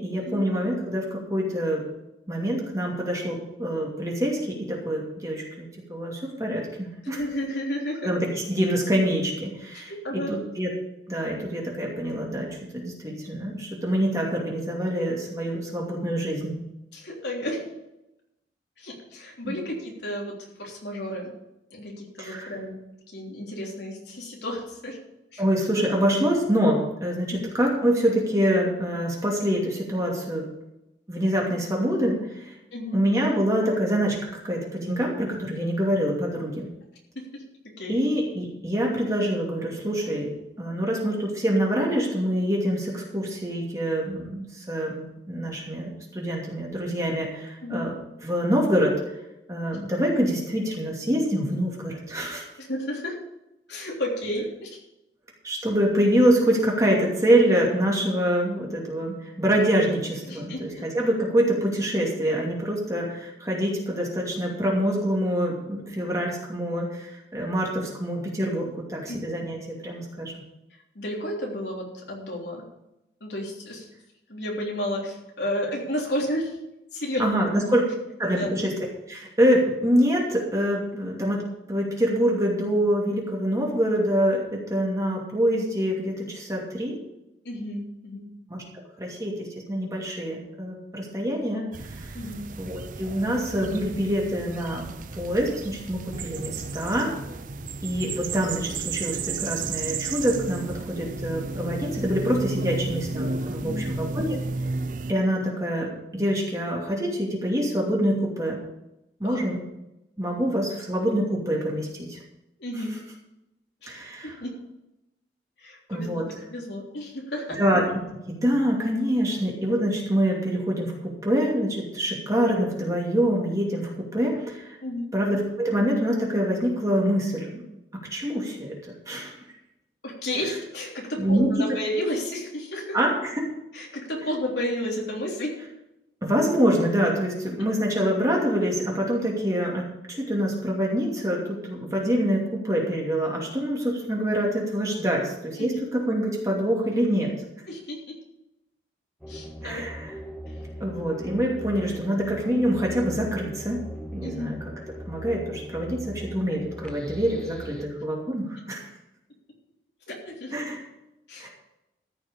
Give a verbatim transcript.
И я помню момент, когда в какой-то момент к нам подошел э, полицейский и такой: девочка, ну, типа, у вас все в порядке? Когда мы такие сидим на скамеечке. И Ага. тут я, да, и тут я такая поняла, да, что-то действительно, что-то мы не так организовали свою свободную жизнь. Ага. Были какие-то вот форс-мажоры? Какие-то вот прям такие интересные си ситуации? Ой, слушай, обошлось, но, э, значит, как мы все-таки э, спасли эту ситуацию внезапной свободы, у Мгм. меня была такая заначка какая-то по деньгам, про которую я не говорила подруге. Окей. И я предложила, говорю: слушай, а, ну раз мы тут всем наврали, что мы едем с экскурсией э, с нашими студентами, друзьями Мгм. э, в Новгород, э, давай-ка действительно съездим в Новгород, Окей. чтобы появилась хоть какая-то цель э, нашего вот этого бродяжничества, то есть хотя бы какое-то путешествие, а не просто ходить по достаточно промозглому февральскому, э, мартовскому Петербургу. Так себе занятие, прямо скажем. Далеко это было вот от дома? Ну, то есть, чтобы я понимала, э, насколько серьезно Ага, это насколько масштабное да. путешествие? Э, нет, э, п там от П Петербурга до Великого Новгорода это на поезде где-то часа три. Мгм, мгм, В масштабах России это, естественно, небольшие, э, расстояния. мгм. Вот. И у нас, э, были билеты на поезд, значит, мы купили места. И вот там, значит, случилось прекрасное чудо. К нам подходит, э, проводница. Это были просто сидячие места в общем вагоне. И она такая: девочки, а хотите, типа, есть свободное купе? Ага. Можем, могу вас в свободное купе поместить. Мгм. Повезло Вот. так повезло. Да, и мы такие: да, конечно. И вот, значит, мы переходим в купе, значит, шикарно вдвоем едем в купе. Мгм. Правда, в какой-то момент у нас такая возникла мысль: а к чему все это? Окей. Как-то поздно она Никита, появилась. а? Как-то поздно появилась эта мысль. Возможно, да. То есть мы сначала обрадовались, а потом такие: а чё это нас проводница тут в отдельное купе перевела? А что нам, собственно говоря, от этого ждать? То есть есть тут какой-нибудь подвох или нет? Так. Вот. И мы поняли, что надо как минимум хотя бы закрыться. Я не Мгм. знаю, как это помогает, потому что проводницы вообще-то умеют открывать двери в закрытых вагонах.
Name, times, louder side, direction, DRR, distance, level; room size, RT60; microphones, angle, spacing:
voice 1, 0.0-1.8 2.3-7.2 8.0-10.7 11.1-16.6 19.4-19.6 22.2-22.5 25.4-30.5 31.1-32.5 32.9-34.2 34.4-36.7 37.9-47.9 48.2-48.9 49.5-52.4 55.4-70.3 77.2-77.8 78.2-78.7 79.1-81.4 81.7-87.0 88.5-88.6 89.0-91.7 91.9-92.1 92.6-97.1 97.8-104.4 105.1-108.6 109.2-109.6 110.2-112.2 113.9-114.3 115.9-116.3 117.6-117.8 118.3-124.8 125.1-127.6 128.1-129.4 131.2-131.5 132.9-133.4 136.2-147.3 149.6-150.1 150.8-153.8 154.1-154.6 155.1-158.8 160.5-160.8 161.4-161.5, equal, 20° right, -1 dB, 2.6 m, -25 dB
voice 2, 7.0-8.1 9.7-10.3 16.9-17.6 18.8-21.3 21.7-22.8 23.1-25.0 25.3-25.4 26.2-26.3 27.3-27.4 32.7-33.0 37.1-38.0 47.6-47.9 52.6-53.2 53.7-54.8 60.3-60.8 69.1-69.2 70.9-72.6 73.2-73.9 74.3-76.6 76.9-77.5 78.3-78.5 87.4-88.3 92.1-92.4 103.6-103.9 109.2-109.4 112.6-112.9 113.8-113.9 114.2-114.5 115.6-117.6 124.8-125.1 130.0-133.0 133.7-135.5 145.6-145.8 147.7-148.1 149.3-149.9 150.5-150.6 154.2-154.6 160.1-160.5 161.3-161.5, left 1 dB, 75° left, -1 dB, 3.5 m, -32 dB
sound 1, 91.7-105.1, right 3 dB, 45° right, 0.6 m, -33 dB
sound 2, 149.2-157.9, equal, 5° left, 0.9 m, -39 dB
14.0 x 6.5 x 7.1 m, 0.89 s
head